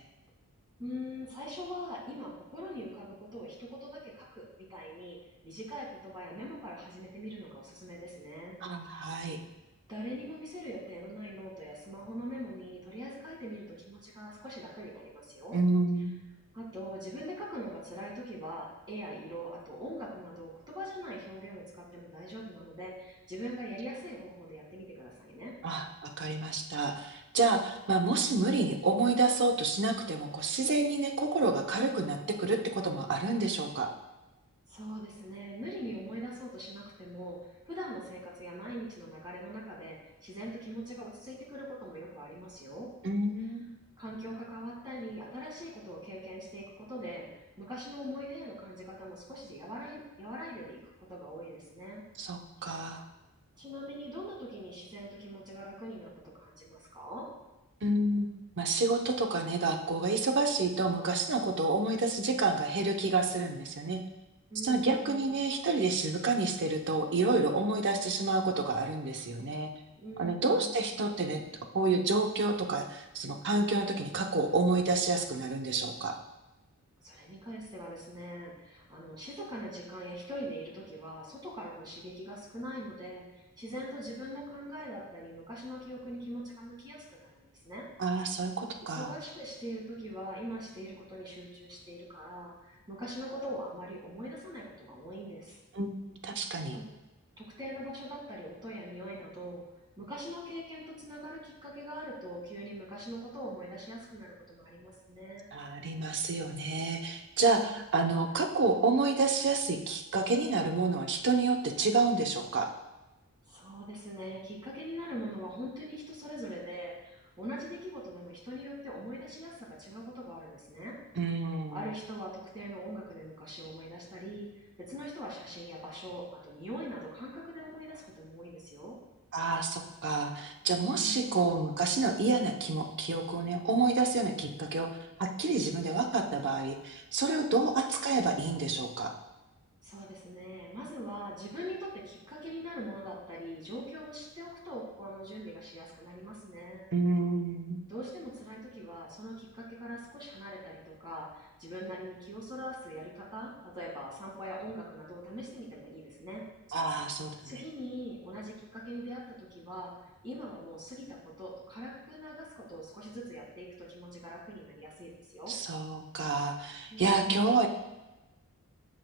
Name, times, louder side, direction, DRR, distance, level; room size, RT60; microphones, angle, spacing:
voice 1, 0.8-4.4 4.7-5.2 5.4-8.6 8.9-9.1 9.9-15.6 16.5-25.5 34.7-42.9 44.0-50.8 51.1-52.0 53.6-57.3 64.5-65.4 70.0-70.7 77.0-87.8 88.8-95.6 96.7-96.8 97.4-99.6 100.0-105.5 107.4-107.8 113.5-121.0 121.7-129.0 131.0-131.4 137.3-137.7 139.8-146.8 147.9-156.4 156.9-157.0 157.4-159.9 160.2-165.5 166.9-167.4, equal, 20° right, -3 dB, 2.1 m, -43 dB
voice 2, 8.6-9.4 15.5-16.1 25.6-33.9 43.0-43.6 52.2-53.1 57.8-58.3 58.6-64.0 64.6-69.7 70.2-71.4 71.7-76.2 88.0-89.1 95.8-96.8 105.5-112.7 121.2-121.8 129.3-134.9 135.2-139.1 146.9-147.8 156.7-157.3 165.5-167.7, right 3 dB, 55° right, 4 dB, 0.8 m, -29 dB
13.5 x 7.4 x 2.3 m, 1.0 s
head